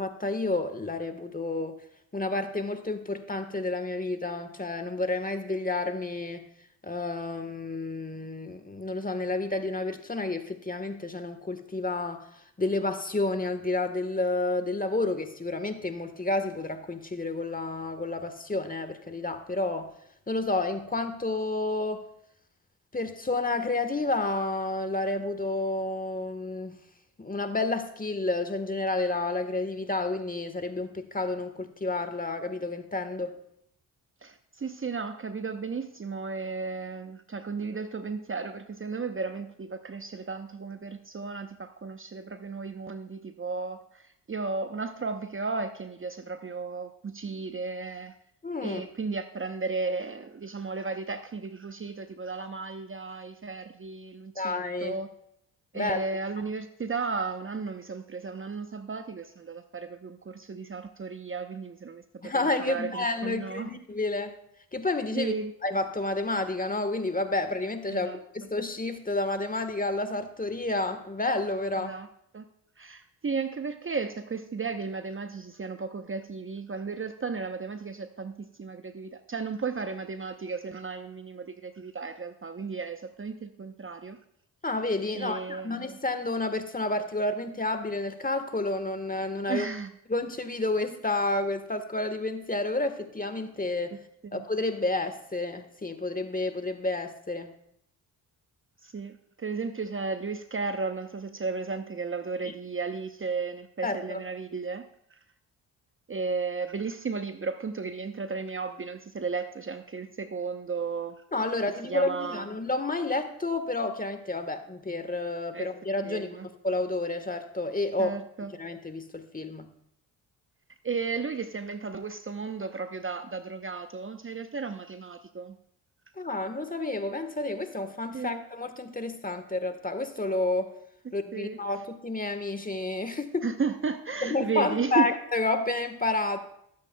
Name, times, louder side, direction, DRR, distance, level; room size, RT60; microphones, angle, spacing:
voice 1, 0.0-1.8 2.1-6.5 6.8-12.2 12.6-19.9 20.3-22.0 22.9-26.7 27.2-33.4 48.4-48.8 54.3-55.0 55.7-56.0 62.2-64.4 64.7-65.3 65.6-71.9 84.6-89.7 90.1-93.9 94.3-97.5 102.4-102.5 103.8-104.2 111.3-118.1 118.6-119.7 126.2-130.7 131.1-133.5 134.2-136.4, left 2 dB, 20° left, 9 dB, 1.4 m, -30 dB
voice 2, 34.2-48.1 48.6-55.1 55.7-63.7 65.2-65.5 67.9-68.2 71.7-72.1 72.3-72.4 72.8-84.2 85.1-86.0 89.5-89.9 93.9-94.0 94.2-94.4 98.8-104.8 105.1-105.2 106.1-111.2 111.9-112.5 115.5-115.7 116.0-116.5 118.0-118.5 120.8-125.6 128.1-128.4 131.3-131.6 133.4-135.1, right 4 dB, 30° right, 8 dB, 0.8 m, -34 dB
19.5 x 8.5 x 2.3 m, 0.73 s
hypercardioid pair, 45°, 45 cm